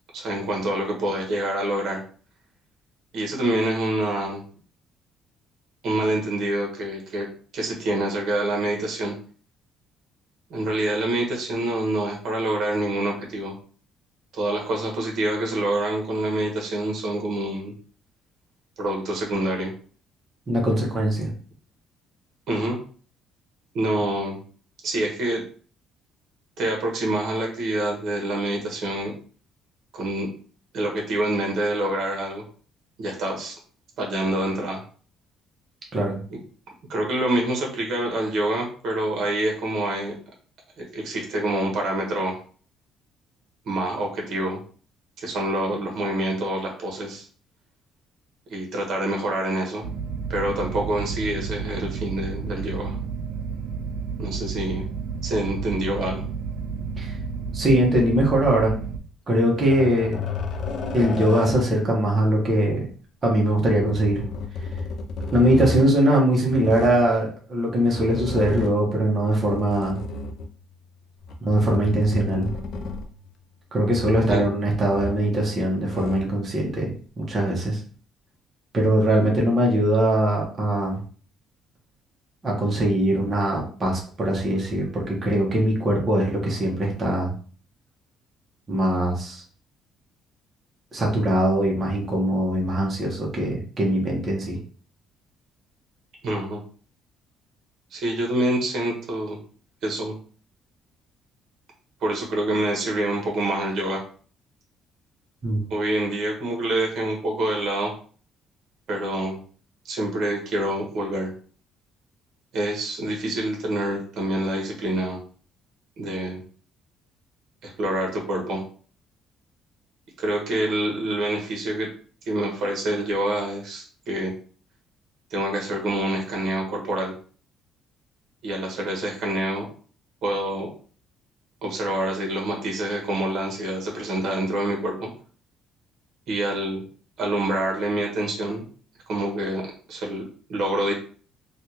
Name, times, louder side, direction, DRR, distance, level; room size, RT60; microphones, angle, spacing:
voice 1, 0.1-2.0 3.1-4.4 5.8-7.3 7.5-9.1 10.5-13.5 14.3-17.7 18.8-19.7 22.5-22.8 23.7-24.4 24.8-25.4 26.6-29.1 29.9-30.3 30.7-32.4 33.0-33.5 34.0-34.8 36.3-36.4 36.9-40.1 40.8-42.4 43.6-44.6 45.2-47.2 48.5-49.8 50.3-52.9 54.2-54.8 55.2-56.2 74.3-74.4 96.2-96.6 97.9-99.4 99.8-100.1 102.0-104.0 105.7-107.9 108.9-109.4 109.9-111.3 112.5-115.2 116.0-116.4 117.6-118.6 120.2-121.9 122.2-124.3 125.3-127.1 128.4-129.7 130.2-130.7 131.6-135.1 136.3-136.8 137.2-138.6 139.1-139.6 139.9-140.2 140.5-140.9, right 1 dB, 55° right, 1 dB, 1.1 m, -26 dB
voice 2, 20.5-21.3 35.9-36.2 57.0-57.1 57.5-58.8 59.3-60.2 60.9-62.9 63.2-64.2 65.3-70.0 71.4-72.5 73.7-77.8 78.7-81.0 82.4-87.3 88.7-89.4 90.9-94.6 105.4-105.7, right 1 dB, 25° right, -2 dB, 0.9 m, -21 dB
sound 1, 49.8-59.0, right 5 dB, 80° right, 0.5 m, -31 dB
sound 2, 59.6-61.8 63.5-65.9 66.4-67.1 67.8-68.9 69.4-70.6 71.2-73.3 73.8-74.5 74.9-75.4 75.7-76.4 77.3-77.4, left 3 dB, 55° left, 0.5 m, -32 dB
3.4 x 2.3 x 2.9 m, 0.42 s
cardioid pair, 150°, 0 cm